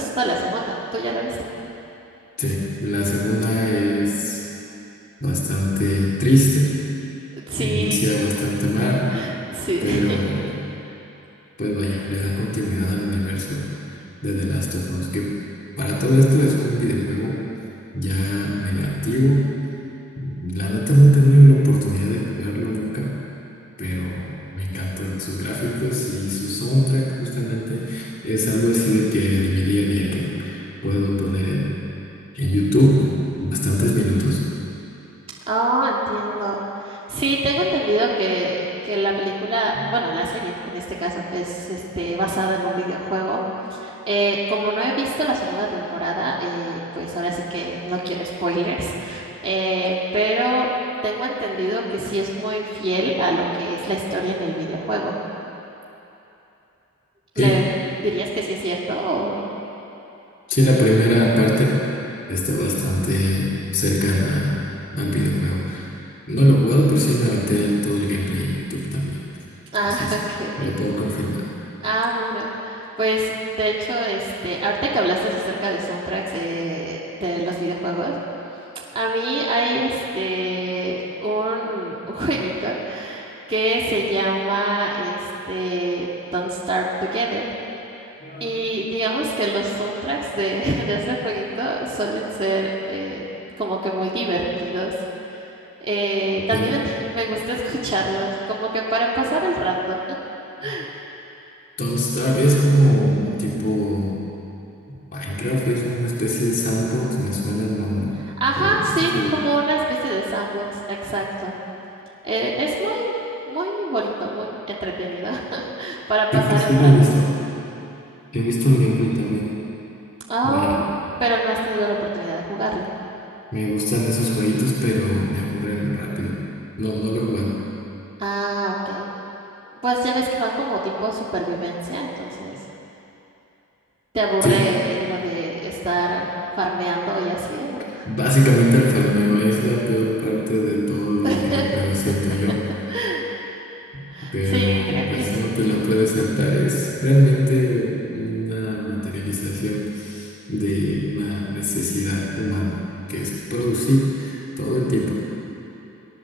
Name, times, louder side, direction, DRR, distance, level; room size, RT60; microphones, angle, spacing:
voice 1, 0.0-1.4 7.3-8.0 9.1-10.2 35.5-43.4 43.7-50.7 51.0-55.2 57.4-57.6 58.0-59.4 69.7-70.7 71.8-78.2 78.9-87.5 88.4-93.2 93.6-94.9 95.8-100.0 100.6-100.9 108.4-111.5 112.2-113.1 113.5-116.9 120.3-120.8 121.2-122.9 128.2-129.1 129.8-132.6 134.1-136.3 136.6-138.1 141.2-141.7 142.9-143.2 144.1-145.4, right 1 dB, 25° right, -4 dB, 2.8 m, -24 dB
voice 2, 2.4-4.4 5.2-6.8 7.6-9.1 9.8-10.6 11.6-15.3 15.8-17.4 17.9-19.5 20.2-23.1 23.8-31.7 32.3-34.4 57.4-57.6 60.5-61.8 62.3-64.6 64.9-65.9 66.3-69.2 69.9-70.1 70.6-71.5 88.2-88.6 96.5-96.7 100.6-100.7 101.8-104.2 105.1-108.2 108.6-109.4 116.3-117.3 118.3-119.5 120.4-120.8 123.5-126.4 126.8-127.6 134.4-134.6 138.0-142.6 143.9-144.1 144.3-152.8 153.1-155.1, equal, 40° left, -4 dB, 3.5 m, -21 dB
28.0 x 20.0 x 7.9 m, 3.0 s
head